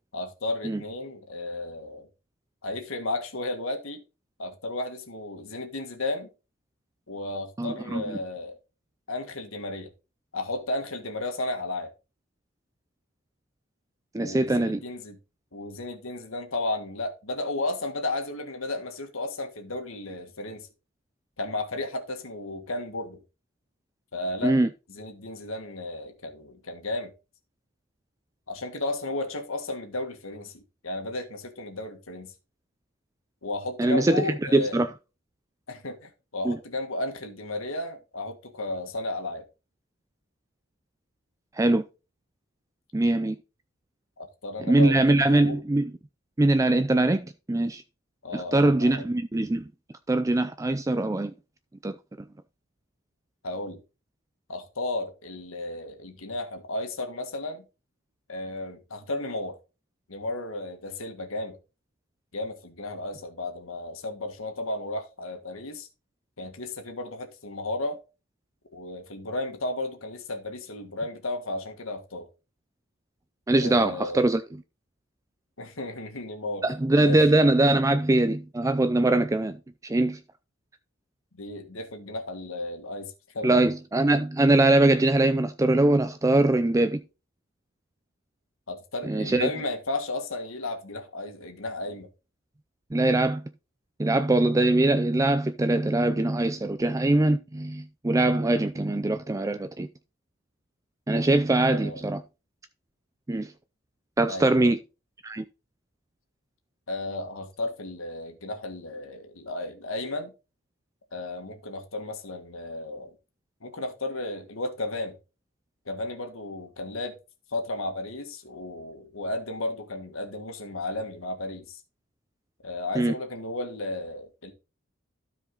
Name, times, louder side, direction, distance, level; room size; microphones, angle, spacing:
voice 1, 0.1-2.1 2.6-4.0 4.4-6.3 7.1-8.6 9.1-9.9 10.3-11.9 14.2-15.2 15.5-20.7 21.4-23.2 24.1-24.5 24.9-27.1 28.5-32.3 33.4-34.8 35.7-39.4 44.2-45.6 48.2-49.1 53.4-53.8 54.5-57.7 58.3-59.6 60.1-61.6 62.3-65.9 66.4-68.0 68.7-72.3 73.6-74.3 75.6-76.6 77.0-77.3 81.3-83.6 88.7-92.1 101.7-102.0 104.3-104.7 106.9-110.3 111.1-113.1 113.6-115.2 115.9-117.1 117.5-121.8 122.6-124.5, left 2 dB, 80° left, 1.8 m, -34 dB
voice 2, 7.6-8.0 14.1-14.8 24.4-24.7 33.8-34.9 36.4-36.6 41.6-41.8 42.9-43.4 44.7-45.9 46.4-47.8 48.3-49.6 50.1-51.3 51.8-51.9 73.5-74.6 76.6-79.6 79.8-80.2 83.4-87.0 89.1-89.5 92.9-93.4 94.0-99.9 101.1-102.2 103.3-103.5 104.2-104.8 105.2-105.4 123.0-123.1, right 2 dB, 15° right, 0.4 m, -22 dB
13.0 x 4.9 x 3.8 m
head